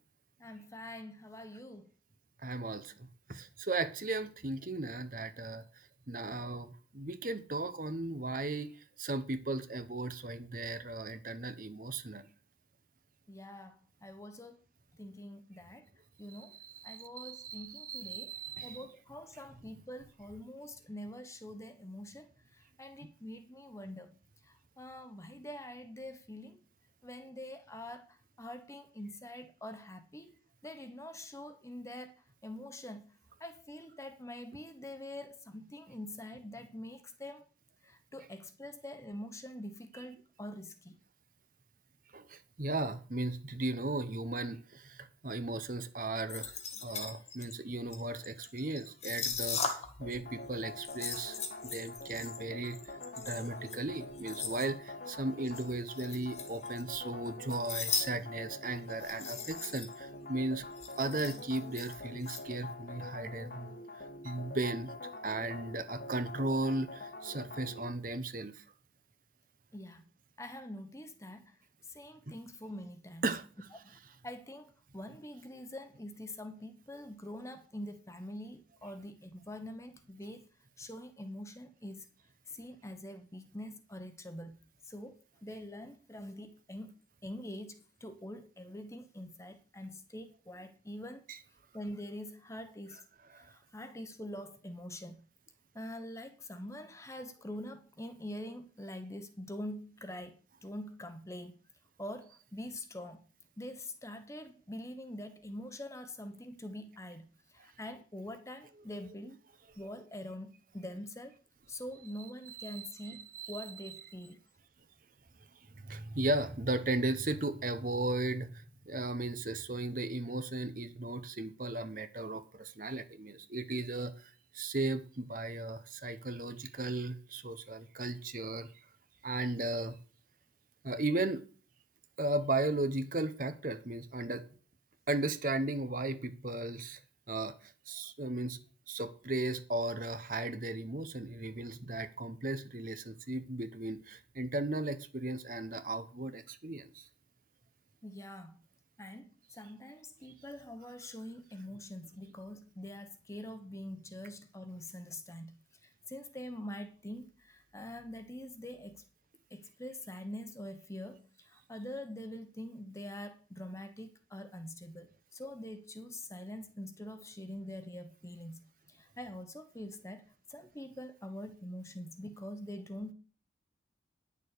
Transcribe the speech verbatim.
I'm fine. How are you? I'm also. So actually, I'm thinking now that uh, now we can talk on why some people avoid showing their uh, internal emotional. Yeah, I was also thinking that, you know, I was thinking today about how some people almost never show their emotion, and it made me wonder uh, why they hide their feeling when they are hurting inside or happy. They did not show in their emotion. I feel that maybe they were something inside that makes them to express their emotion difficult or risky. Yeah, means did you know human uh, emotions are uh, means universe experience at the way people express them can vary dramatically means while some individually often show joy sadness anger and affection means other keep their feelings carefully hidden bent and a control surface on themselves. Yeah, I have noticed that same things for many times. I think one big reason is the some people grown up in the family or the environment where showing emotion is seen as a weakness or a trouble. So they learn from the young, young age to hold everything inside and stay quiet even when there is heart is heart is full of emotion. Uh, like someone has grown up in hearing like this, don't cry, don't complain, or be strong. They started believing that emotion are something to be hid, and over time they build wall around themselves so no one can see what they feel. Yeah, the tendency to avoid uh, means showing the emotion is not simple a matter of personality. Means it is uh, shaped by a psychological, social, culture, and uh, uh, even uh, biological factors. Means under understanding why people uh, s- uh, means suppress or uh, hide their emotion reveals that complex relationship between internal experience and the outward experience. Yeah, and sometimes people are showing emotions because they are scared of being judged or misunderstood. Since they might think uh, that is they ex- express sadness or fear, other they will think they are dramatic or unstable. So they choose silence instead of sharing their real feelings. I also feel that some people avoid emotions because they don't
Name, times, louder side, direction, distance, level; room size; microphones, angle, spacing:
voice 1, 0.4-1.9 13.3-14.6 15.0-15.9 16.2-16.6 16.8-18.3 18.6-24.1 24.5-26.6 27.0-30.3 30.6-32.2 32.4-37.4 37.8-41.0 69.7-70.0 70.4-71.6 71.9-73.3 73.8-74.0 74.2-80.4 80.8-82.1 82.5-91.2 91.7-93.0 93.3-95.3 95.7-101.6 102.0-103.2 103.6-107.2 107.5-109.4 109.8-111.4 111.7-114.4 148.0-148.6 149.0-159.0 159.5-168.6 168.9-173.1, left 1 dB, 15° left, 1.1 m, -45 dB
voice 2, 2.4-12.3 16.3-18.8 42.1-46.5 46.8-52.8 53.2-60.7 61.0-64.9 65.2-68.6 73.2-73.5 91.3-91.4 93.3-93.5 112.5-113.7 115.7-128.7 129.2-130.0 130.8-131.4 132.2-134.5 135.1-137.0 137.3-138.6 138.9-147.1, right 2 dB, 45° right, 1.0 m, -36 dB
sound 1, 46.3-50.2 50.5-54.7 55.5-57.0 57.3-58.1 58.4-58.5 58.9-60.0 60.3-60.4 60.6-62.4, left 5 dB, 35° left, 1.8 m, -39 dB
sound 2, 50.0-67.9, left 2 dB, 55° left, 1.6 m, -46 dB
10.5 x 7.2 x 6.7 m
head